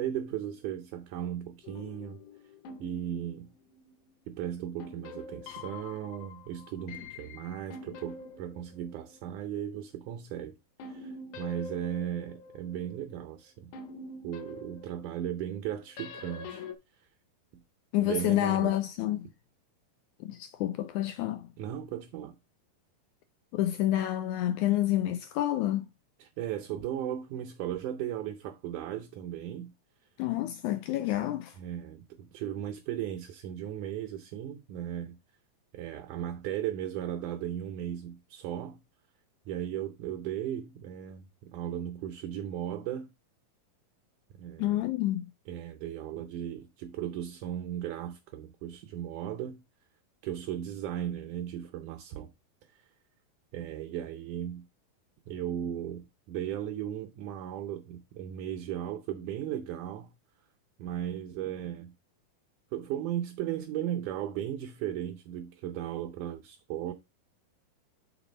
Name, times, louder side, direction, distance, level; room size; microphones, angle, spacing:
voice 1, 0.0-2.2 2.8-3.5 4.3-10.6 10.8-13.7 14.2-16.6 17.5-17.6 18.0-18.8 21.6-22.4 26.2-29.7 31.6-35.2 35.7-38.8 39.5-43.1 44.3-44.8 45.5-49.6 50.2-52.3 53.5-54.7 55.3-60.1 60.8-61.9 62.7-66.9, right 11 dB, 75° right, 2.0 m, -36 dB
sound 1, 1.6-4.1 4.8-9.5 10.8-13.2 13.7-16.7, left 3 dB, 70° left, 2.2 m, -46 dB
voice 2, 17.9-19.3 20.2-21.5 23.5-25.9 30.2-31.6 44.6-45.3, left 13 dB, 85° left, 1.7 m, -28 dB
6.0 x 4.0 x 5.3 m
omnidirectional pair, 4.0 m